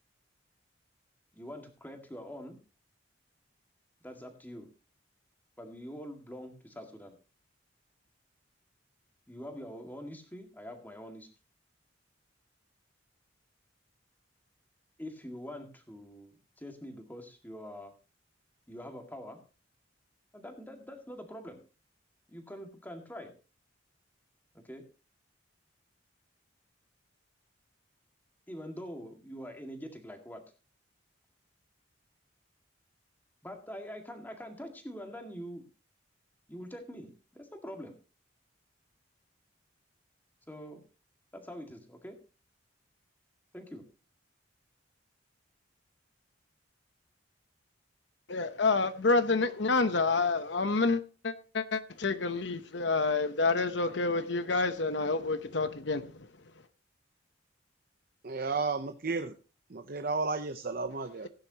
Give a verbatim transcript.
You want to create your own, that's up to you. But we all belong to South Sudan. You have your own history, I have my own history. If you want to chase me because you are, you have a power, that, that, that's not a problem. You can, can try, okay? Even though you are energetic like what? But I, I can I can touch you and then you you will take me. There's no problem. So that's how it is, okay? Thank you. Yeah, uh, Brother Nyanza, I, I'm going to take a leave. Uh, if that is okay with you guys, and I hope we can talk again. Yeah, Makir. Makir, awal aja salam aja.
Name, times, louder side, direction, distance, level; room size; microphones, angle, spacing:
voice 1, 1.3-2.6 4.0-4.7 5.6-7.1 9.3-11.3 15.0-17.9 18.7-19.4 20.3-21.6 22.3-23.3 24.6-24.8 28.5-30.4 33.4-35.6 36.5-38.0 40.5-40.8 41.3-42.1 43.5-43.8, equal, 10° left, 2.0 m, -44 dB
voice 2, 48.3-56.1, left 3 dB, 65° left, 0.9 m, -28 dB
voice 3, 58.2-59.4 59.7-61.3, right 4 dB, 50° right, 0.8 m, -33 dB
16.5 x 9.7 x 2.9 m
head